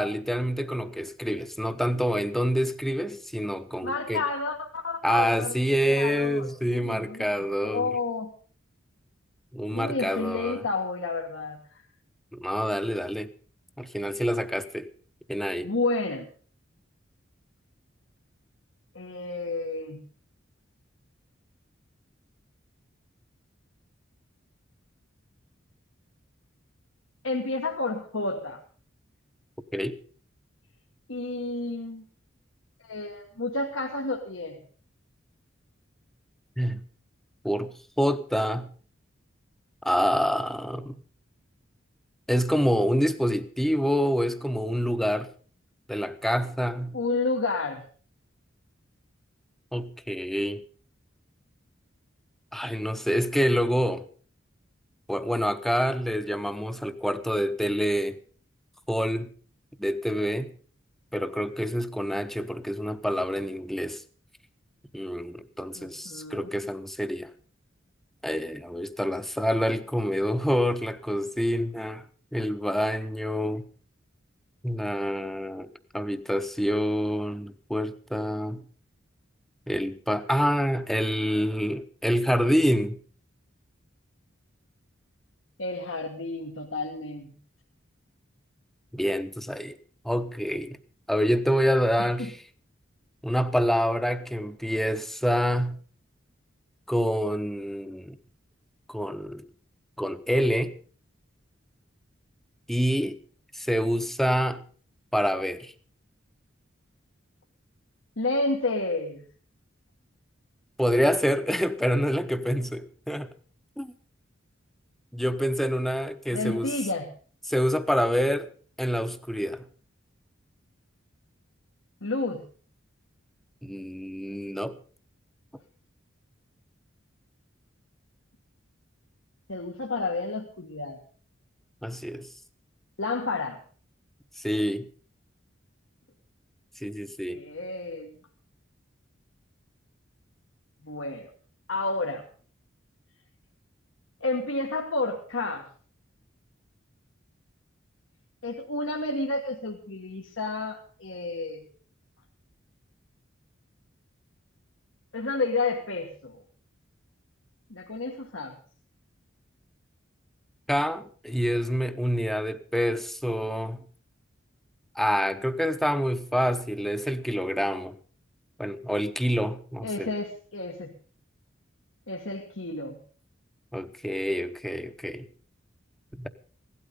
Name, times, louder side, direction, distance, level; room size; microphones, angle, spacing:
voice 1, 0.0-4.2 5.0-7.9 9.5-10.6 12.3-13.3 13.8-14.9 15.3-15.7 29.7-30.0 36.6-36.8 37.4-38.7 39.8-41.0 42.3-45.3 45.9-47.0 49.7-50.6 52.5-54.0 55.1-58.2 58.9-59.3 59.8-60.5 61.1-64.0 64.9-67.3 68.2-72.0 72.3-73.7 74.6-75.7 75.9-78.6 79.7-83.0 88.9-89.7 90.0-90.8 91.1-92.3 93.2-95.8 96.9-98.2 98.9-99.4 100.0-100.7 102.7-103.1 103.5-104.6 105.1-105.7 110.8-113.3 113.8-113.9 115.1-116.7 117.5-118.5 118.8-119.7 123.6-124.8 131.8-132.3 134.4-134.9 136.8-137.4 160.7-163.8 164.9-168.0 168.6-170.1 173.7-175.3 176.2-176.3, equal, ahead, 0.8 m, -27 dB
voice 2, 3.8-5.5 5.9-8.3 9.7-11.8 15.6-16.3 18.9-20.0 27.2-28.6 31.1-32.0 32.8-34.6 46.9-47.8 65.7-66.5 85.6-87.3 92.0-92.3 108.2-109.3 116.3-117.1 122.0-122.4 129.5-131.0 133.0-133.6 137.3-138.1 140.8-141.3 141.7-142.2 144.2-145.7 148.4-151.6 155.1-156.4 157.7-158.5 169.8-170.9 172.1-173.0, left 3 dB, 80° left, 1.6 m, -30 dB
16.5 x 12.5 x 5.3 m
head